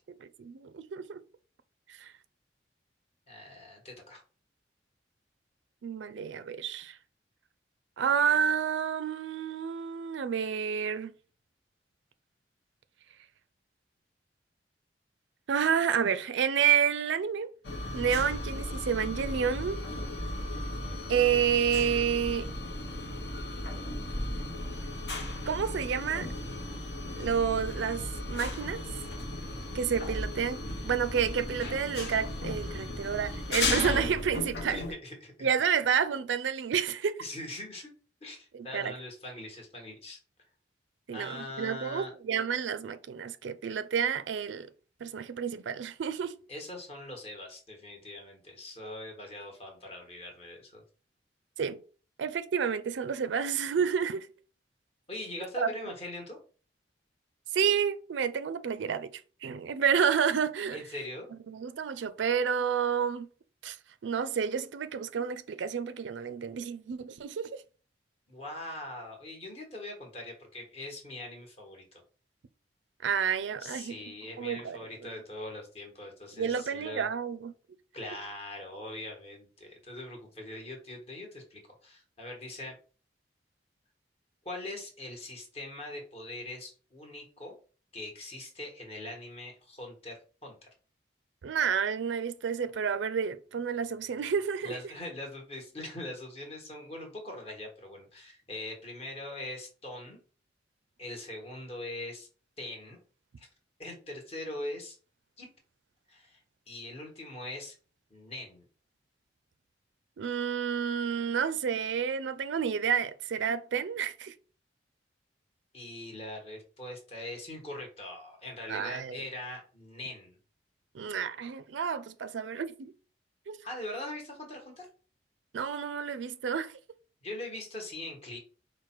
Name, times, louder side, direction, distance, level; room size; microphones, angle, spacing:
voice 1, 0.2-1.2 1.9-2.1 5.8-7.0 8.0-11.1 15.5-17.5 17.9-19.8 21.1-22.5 25.5-26.3 27.2-28.8 29.7-34.8 35.4-37.2 38.5-38.9 41.1-44.7 45.0-46.4 51.6-51.8 52.2-54.3 55.6-55.7 57.5-59.1 59.4-60.8 61.5-63.3 63.6-63.8 64.0-67.6 73.0-74.0 74.4-74.8 76.4-77.5 91.4-94.8 110.2-114.3 118.7-119.2 120.9-122.9 123.5-123.6 125.5-126.7, right 7 dB, 85° right, 0.4 m, -30 dB
voice 2, 3.3-4.2 20.5-20.6 34.7-35.5 37.2-37.9 38.2-40.2 41.1-42.1 46.5-50.8 55.1-56.4 60.7-61.3 68.3-72.0 73.6-77.1 77.9-82.7 84.4-87.6 87.9-90.7 94.6-100.2 101.0-102.3 102.6-103.0 103.8-105.0 105.4-105.5 106.1-106.4 106.7-107.7 108.1-108.6 115.7-120.4 123.6-124.9 127.2-128.4, left 1 dB, 35° left, 1.2 m, -42 dB
sound 1, 17.6-34.9, left 2 dB, 65° left, 0.9 m, -35 dB
4.8 x 2.1 x 4.4 m
head